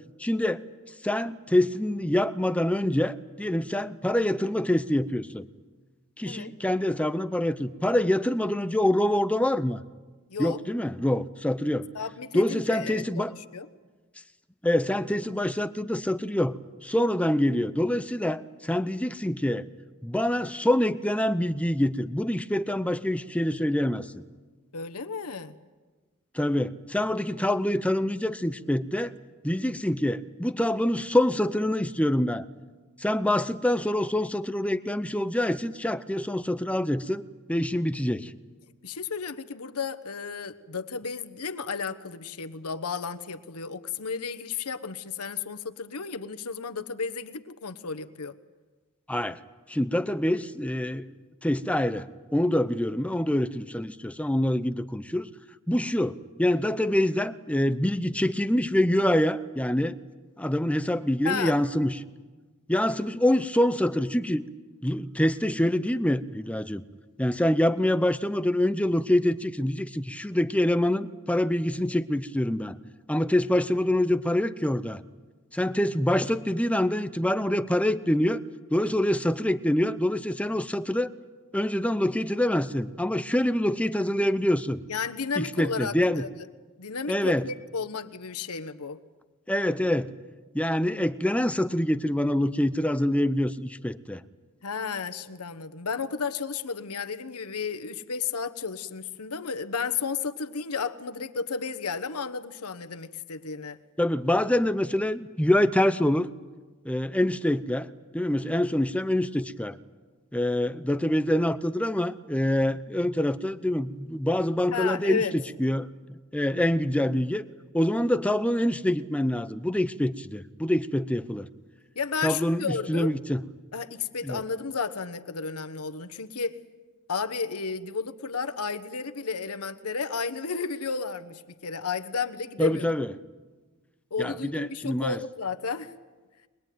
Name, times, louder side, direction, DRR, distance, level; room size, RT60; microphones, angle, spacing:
voice 1, 0.2-0.6 1.0-5.5 6.2-9.8 10.4-11.9 12.3-13.3 14.6-16.5 16.8-19.7 20.0-24.1 26.3-29.1 29.4-32.4 33.0-37.2 37.5-38.3 49.1-49.4 49.7-51.1 51.4-52.1 52.3-55.3 55.7-60.0 60.4-62.0 62.7-64.4 64.8-66.8 67.2-72.7 73.1-75.0 75.5-78.4 78.7-81.1 81.5-84.8 85.4-86.2 87.1-87.4 89.5-90.1 90.5-94.2 104.0-106.3 106.8-107.9 108.1-109.8 110.3-117.4 117.7-121.5 122.2-123.4 124.2-124.4 132.6-133.1 134.2-135.2, left 1 dB, 5° left, 11 dB, 0.7 m, -25 dB
voice 2, 11.9-13.7 24.7-25.5 38.8-48.4 61.2-61.6 84.9-86.3 86.8-89.0 94.6-103.8 114.7-115.3 121.9-123.1 123.7-126.6 127.1-132.9 134.1-135.9, left 5 dB, 90° left, 10 dB, 1.2 m, -33 dB
23.5 x 21.0 x 9.3 m, 1.3 s
head